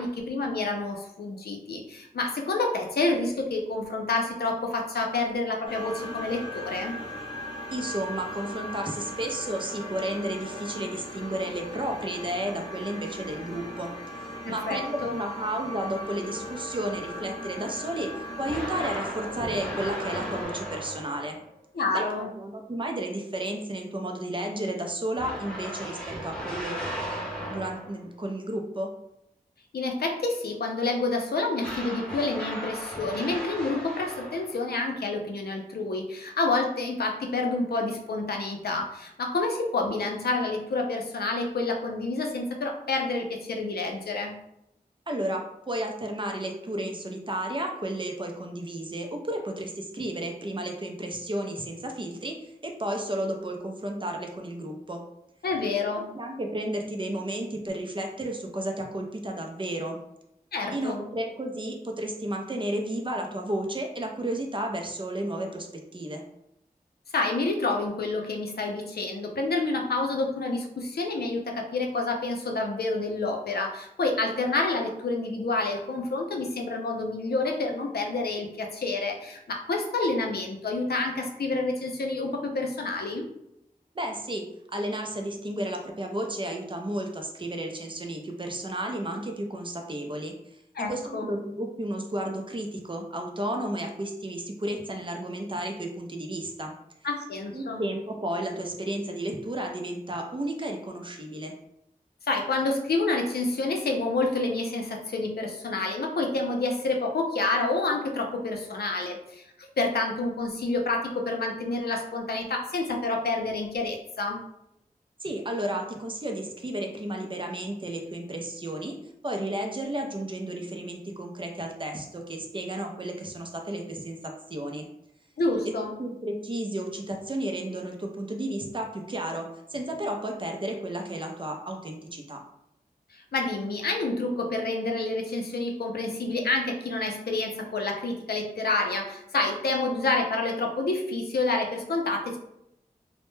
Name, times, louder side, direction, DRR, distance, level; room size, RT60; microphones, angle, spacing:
voice 1, 0.0-6.9 14.5-15.1 21.7-22.3 29.7-44.4 55.4-56.1 60.5-61.0 67.1-83.2 90.8-91.3 97.0-97.8 102.3-114.4 125.4-125.9 133.1-142.4, left 3 dB, 85° left, 2 dB, 0.4 m, -28 dB
sound 1, 5.7-20.5, left 1 dB, 35° left, 0.7 m, -38 dB
voice 2, 7.7-13.9 14.4-18.1 18.4-21.4 21.9-26.8 27.5-28.9 45.1-55.0 55.9-60.0 60.7-65.7 65.9-66.2 83.9-84.4 84.7-90.3 90.8-96.7 97.5-101.5 115.2-119.0 119.2-124.9 125.6-132.4, right 1 dB, 30° right, 2 dB, 0.4 m, -32 dB
sound 2, 18.4-21.4 25.1-28.0 31.6-34.7, equal, 5° left, 0.8 m, -36 dB
2.1 x 2.0 x 3.0 m, 0.80 s
wide cardioid pair, 50°, 16 cm